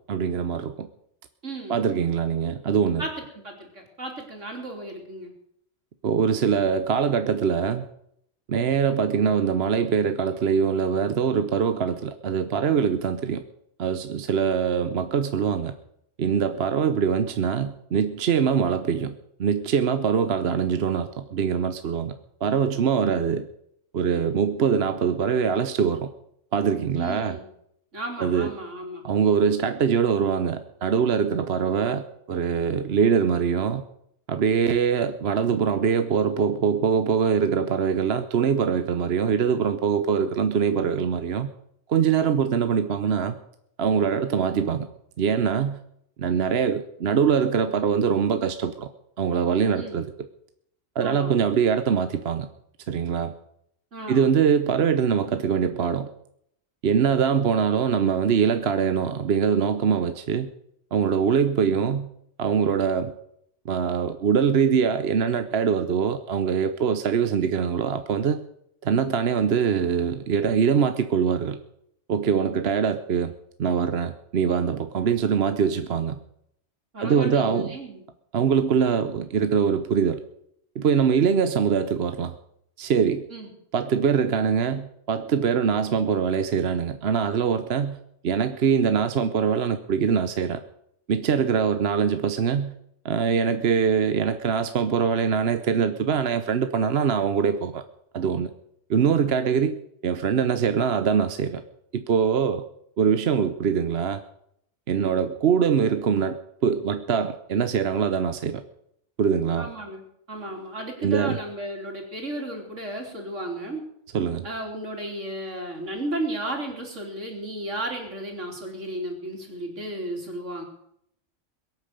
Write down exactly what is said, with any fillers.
அப்படிங்கிற மாரி இருக்கும். ம். பார்த்துருக்கீங்களா நீங்க? அது ஒண்ணு. பார்த்துருக்கேன், பார்த்துருக்கேன். பார்த்துருக்கேங்க. அனுபவம் இருக்குங்க. இப்போ ஒரு சில காலகட்டத்தில நேரா பார்த்தீங்கன்னா, இந்த மழை பெய்ற காலத்திலயோ, இல்ல வேற ஏதோ ஒரு பருவ காலத்தில, அது பறவைகளுக்கு தான் தெரியும். அது சி சில மக்கள் சொல்லுவாங்க, "இந்த பறவை இப்படி வந்துச்சுன்னா, நிச்சயமா மழை பெய்யும். நிச்சயமா பருவ காலத்த அடைஞ்சுட்டோம்னு அர்த்தம்." அப்படிங்கிற மாரி சொல்லுவாங்க. பறவை சும்மா வராது. ஒரு முப்பது, நாற்பது பறவைய அழைச்சிட்டு வரும். பார்த்துருக்கீங்களா? ம். ஆமா, அது ஆமா, ஆமா. அவங்க ஒரு ஸ்ட்ராட்டஜியோட வருவாங்க. நடுவுல இருக்கிற பறவை ஒரு லீடர் மாரியும், அப்படியே வலதுபுறம் அப்படியே போறப்போ போ போக போக இருக்கிற பறவைகள்லாம் துணை பறவைகள் மாரியும், இடதுபுறம் போக போக இருக்கிறலாம் துணை பறவைகள் மாரியும், கொஞ்ச நேரம் பொறுத்து என்ன பண்ணிப்பாங்கன்னா, அவங்களோட இடத்த மாத்திப்பாங்க. ஏன்னா, ந நெறைய நடுவுல இருக்கிற பறவை வந்து ரொம்ப கஷ்டப்படும். அவங்கள வழி ம். நடத்துறதுக்கு. அதனால ஆமா. கொஞ்சம் அப்படியே இடத்த மாத்திப்பாங்க. சரிங்களா? ஆ. இது வந்து பறவைட்டருந்து நம்ம கத்துக்க வேண்டிய பாடம். என்னதான் போனாலும் நம்ம வந்து இலக்க அடையணும் அப்படிங்கிறத நோக்கமா வச்சு, அவங்களோட உழைப்பையும், அவங்களோட ம உடல் ரீதியா என்னென்ன டயர்ட் வருதோ, அவங்க எப்போ சரிவு சந்திக்கிறாங்களோ, அப்போ வந்து தன்னத்தானே வந்து இட இடம் மாத்திக் கொள்வார்கள். "ஓகே உனக்கு டயர்டா இருக்கு. நான் வர்றேன். நீ வா அந்த பக்கம்." அப்படின்னு சொல்லி மாத்தி வச்சுப்பாங்க. அது வந்து அவ் பரவாயில்லைங்களே! அவங்களுக்குள்ள இருக்கிற ஒரு புரிதல். இப்போ நம்ம இளைஞர் சமுதாயத்துக்கு வரலாம். சரி, ம். பத்து பேர் இருக்கானுங்க. பத்து பேரும் நாசமா போற வேலைய செய்றானுங்க. ஆனா, அதுல ஒருத்தன், "எனக்கு இந்த நாசமா போற வேலை எனக்கு பிடிக்குது. நான் செய்றேன்." மிச்சம் இருக்கிற ஒரு நான்கு, ஐந்து பசங்க, "அ எனக்கு எனக்கு நாசமா போற வேலைய நானே தேர்ந்தெடுத்துப்பேன். ஆனா, என் ஃப்ரெண்ட் பண்ணான்னா, நான் அவன் கூடயே போவேன்." அது ஒண்ணு. இன்னொரு கேட்டகரி, "என் ஃப்ரெண்ட் என்ன செய்றானோ, அதான் நான் செய்வேன்." இப்போ ஒரு விஷயம் உங்களுக்கு புரியுதுங்களா? என்னோட கூடம் இருக்கும் நட்பு வட்டாரம் என்ன செய்றாங்களோ, அதான் நான் செய்வேன். புரியுதுங்களா? ஆமாங்க. ஆமா, ஆமா. அதுக்கு இந்த தான் நம்மளுடைய பெரியவர்கள் கூட சொல்லுவாங்க. சொல்லுங்க. அ "உன்னுடைய நண்பன் யார் என்று சொல்லு, நீ யார் என்றதை நான் சொல்கிறேன்." அப்படின்னு சொல்லிட்டு சொல்லுவாங்க.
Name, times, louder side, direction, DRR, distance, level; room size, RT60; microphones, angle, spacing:
voice 1, 0.1-0.9 1.7-3.1 6.0-7.9 8.5-13.4 13.8-15.7 16.2-22.1 22.4-23.5 23.9-26.1 26.5-27.4 28.2-28.5 29.0-33.8 34.3-41.5 41.9-43.4 43.8-44.9 45.2-45.8 46.2-48.9 49.2-50.1 51.0-52.5 52.9-53.3 54.1-56.1 56.8-60.5 60.9-62.1 62.4-63.1 63.6-68.4 68.8-71.6 72.1-73.3 73.6-76.2 77.0-77.8 78.3-80.2 80.7-82.4 82.8-83.3 83.7-88.0 88.2-90.6 91.1-92.7 93.0-97.8 98.1-98.5 98.9-99.8 100.0-101.6 101.9-102.6 103.0-104.2 104.9-108.6 109.2-109.7 111.0-111.4 114.1-114.5, right 7 dB, 60° right, 9 dB, 1.0 m, -23 dB
voice 2, 1.4-1.8 3.0-5.3 26.9-27.5 27.9-29.0 49.7-50.0 51.0-51.3 53.9-54.3 76.9-78.0 83.3-83.5 109.6-113.8 114.4-120.6, right 1 dB, 80° right, 2 dB, 3.7 m, -34 dB
22.0 x 9.4 x 6.7 m, 0.74 s
omnidirectional pair, 1.3 m